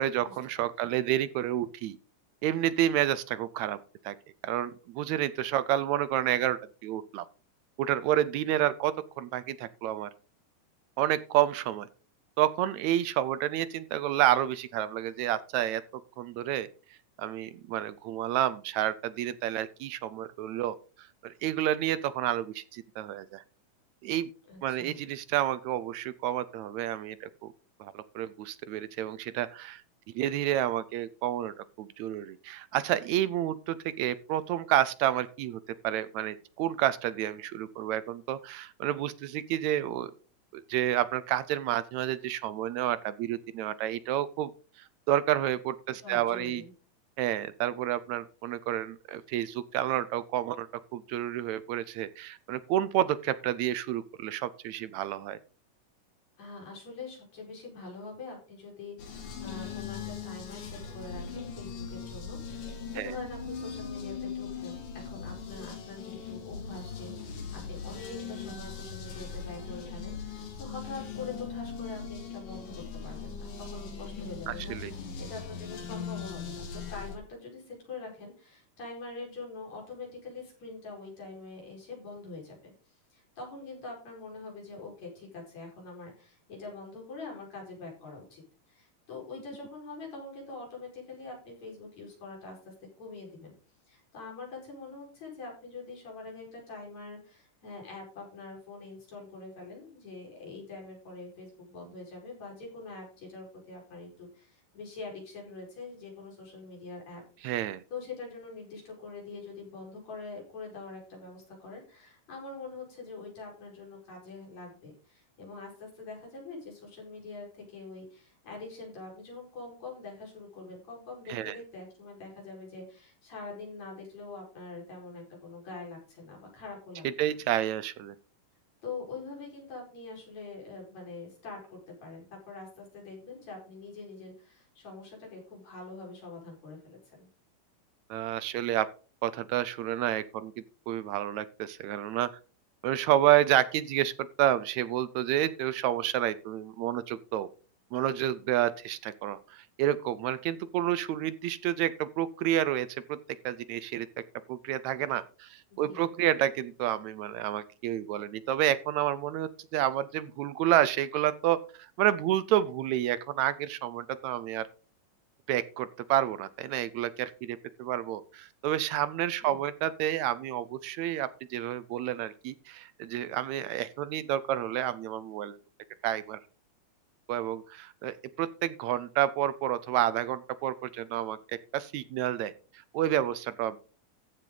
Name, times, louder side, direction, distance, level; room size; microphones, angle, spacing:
voice 1, 0.0-2.0 2.4-3.8 4.0-4.1 4.4-7.2 7.8-10.1 11.0-11.9 12.4-15.8 16.2-16.7 17.2-23.4 24.0-24.3 24.6-27.5 27.8-29.8 30.1-40.1 40.5-44.5 45.1-46.6 47.2-50.7 50.9-55.4 63.0-63.1 74.5-74.9 107.4-107.8 121.3-121.5 127.2-128.1 138.1-138.9 139.2-140.5 140.9-142.3 142.8-147.5 147.9-153.2 153.4-154.1 154.5-164.7 165.5-175.6 176.0-176.4 177.3-181.4 181.7-183.8, right 12 dB, 75° right, 1.7 m, -29 dB
voice 2, 24.5-25.0 46.0-46.7 56.4-82.7 83.1-93.5 93.9-107.2 107.9-127.1 128.8-137.3 155.7-156.1 169.4-169.6, left 3 dB, 55° left, 6.1 m, -44 dB
sound 1, 59.0-77.2, left 6 dB, 90° left, 3.7 m, -40 dB
14.5 x 7.6 x 3.9 m
omnidirectional pair, 3.7 m